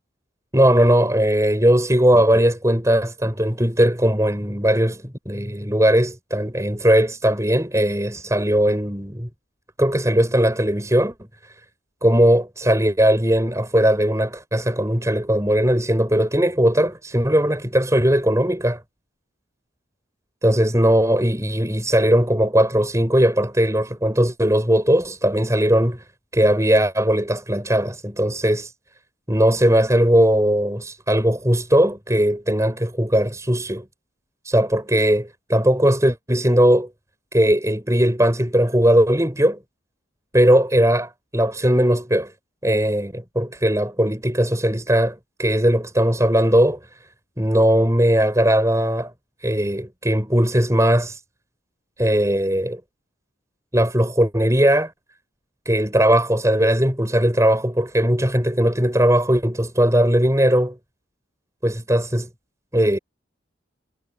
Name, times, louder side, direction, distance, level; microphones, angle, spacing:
voice 1, 0.5-9.3 9.8-11.1 12.0-18.8 20.4-26.0 26.3-28.7 29.3-33.8 34.4-36.9 37.3-39.6 40.3-42.3 42.6-46.8 47.4-49.1 49.4-51.2 52.0-52.8 53.7-54.9 55.7-60.8 61.6-62.3 62.7-63.0, equal, 15° right, 6.2 m, -19 dB
head